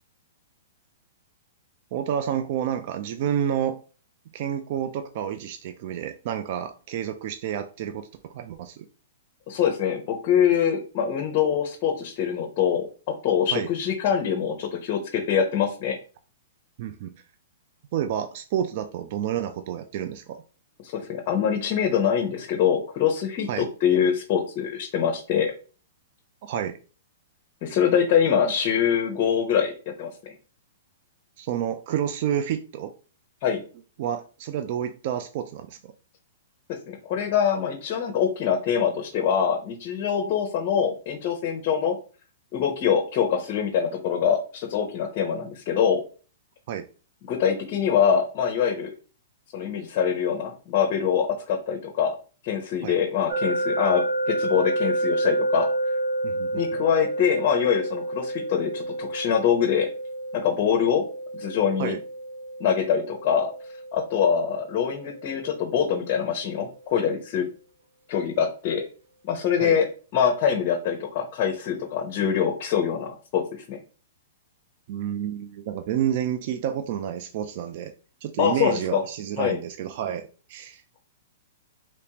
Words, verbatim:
大田さん、こうなんか自分の健康とかを維持していく上で、なんか継続してやってることとかあります？そうですね。僕、まあ、運動、スポーツしてるのと、あと、はい。食事管理もちょっと気をつけてやってますね。うんうん。例えば、スポーツだとどのようなことをやってるんですか？そうですね。あんまり知名度ないんですけど、クロスフィッはい。トっていうスポーツしてまして、はい。でそれを大体今、週ごぐらいやってますね。そのクロスフィットはい。は、それはどういったスポーツなんですか？そうですね。これが、まあ、一応なんか大きなテーマとしては、日常動作の延長線上の動きを強化するみたいなところが一つ大きなテーマなんですけど、はい。具体的には、まあ、いわゆる、そのイメージされるようなバーベルを扱ったりとか、懸垂はい。で、まあ、懸垂、あ、鉄棒で懸垂をしたりとかうんうんうんにうん。加えて、まあ、いわゆるそのクロスフィットでちょっと特殊な道具で、なんかボールを頭上にはい。投げたりとか、あとは、ローイングっていうちょっとボートみたいなマシンを漕いだりする競技があって、まあ、それはい。で、まあ、タイムであったりとか、回数とか、重量を競うようなスポーツですね。うーん。なんか全然聞いたことのないスポーツなんで、ちょっとイあ、そうメージはなんですか。しづはい。らいんですけど、はい。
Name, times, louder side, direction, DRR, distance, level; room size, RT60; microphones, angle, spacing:
voice 1, 1.9-3.8 4.3-8.9 13.5-13.7 16.8-17.1 17.9-20.4 23.5-23.7 26.4-26.8 31.4-32.9 34.0-35.9 46.7-46.9 52.8-53.0 56.2-56.7 61.8-62.0 69.6-69.8 74.9-77.9 78.2-80.8, right 9 dB, 50° right, 8 dB, 0.3 m, -29 dB
voice 2, 9.5-12.9 13.2-16.0 20.8-25.5 27.6-29.7 30.0-30.1 33.4-33.6 36.9-42.0 42.5-46.0 47.2-48.9 49.5-52.1 52.4-55.7 56.5-59.9 60.3-61.0 61.4-62.0 62.6-63.5 63.9-67.4 68.1-68.8 69.2-69.9 70.1-73.4 73.7-73.8 78.4-79.0 79.4-79.6, left 8 dB, 40° left, 3 dB, 0.7 m, -24 dB
sound 1, 53.3-66.2, right 1 dB, 85° right, 0.8 m, -30 dB
3.4 x 2.9 x 2.8 m, 0.37 s
hypercardioid pair, 145°, 0 cm